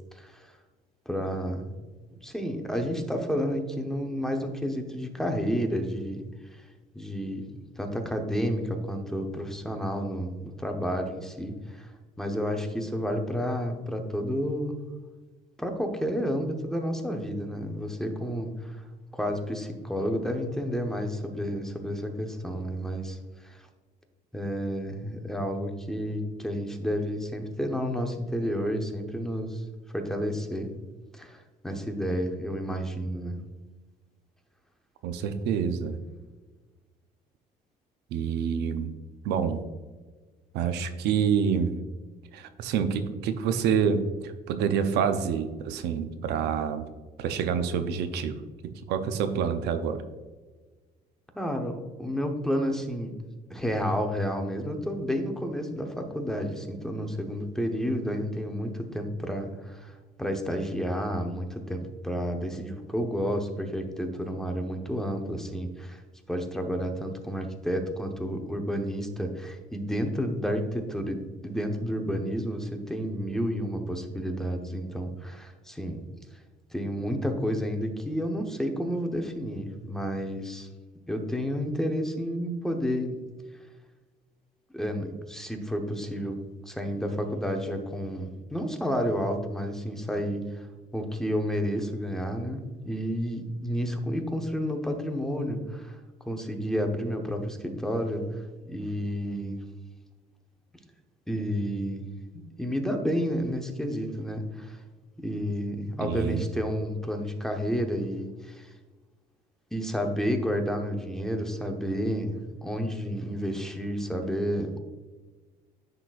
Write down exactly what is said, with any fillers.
Pra... Sim, a gente está falando aqui no, mais no quesito de carreira, de, de tanto acadêmica quanto profissional no, no trabalho em si, mas eu acho que isso vale para para todo, para qualquer âmbito da nossa vida, né? Você, como quase psicólogo, deve entender mais sobre, sobre essa questão, né? Mas é, é algo que, que a gente deve sempre ter lá no nosso interior e sempre nos fortalecer nessa ideia, eu imagino, né? Com certeza. E, bom, acho que, assim, o que, o que que você poderia fazer, assim, para para chegar no seu objetivo? Que, que- qual que é o seu plano até agora? Cara, o meu plano, assim, real, real mesmo, eu tô bem no começo da faculdade, assim, tô no segundo período, ainda tenho muito tempo para para estagiar, muito tempo para decidir o que eu gosto, porque a arquitetura é uma área muito ampla, assim, você pode trabalhar tanto como arquiteto quanto urbanista, e dentro da arquitetura e dentro do urbanismo você tem mil e uma possibilidades, então, sim, tenho muita coisa ainda que eu não sei como eu vou definir, mas eu tenho interesse em poder, é, se for possível, sair da faculdade já com, não um salário alto, mas assim, sair o que eu mereço ganhar, né? E nisso ir construindo meu patrimônio, conseguir abrir meu próprio escritório e, e, e me dar bem, né, nesse quesito, né? E obviamente E ter um plano de carreira e, e saber guardar meu dinheiro, saber onde investir, saber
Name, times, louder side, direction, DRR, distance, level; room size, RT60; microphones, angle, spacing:
voice 1, 0.1-0.6 1.1-1.7 2.2-6.7 6.9-11.9 12.2-14.7 15.6-18.8 19.1-23.7 24.3-29.6 29.9-30.7 31.1-33.5 51.3-53.2 53.5-66.0 66.3-76.0 76.7-80.7 81.1-83.2 84.7-86.4 86.6-90.7 90.9-96.0 96.3-99.6 101.3-102.1 102.3-104.8 105.2-108.7 109.7-114.8, equal, 5° left, 3 dB, 0.8 m, -31 dB
voice 2, 35.0-36.0 38.1-38.9 39.2-39.6 40.5-41.7 42.3-46.9 47.2-48.4 48.9-50.0 106.0-106.4, right 7 dB, 80° right, 9 dB, 0.6 m, -27 dB
10.5 x 4.0 x 2.5 m, 1.3 s
cardioid pair, 110°, 17 cm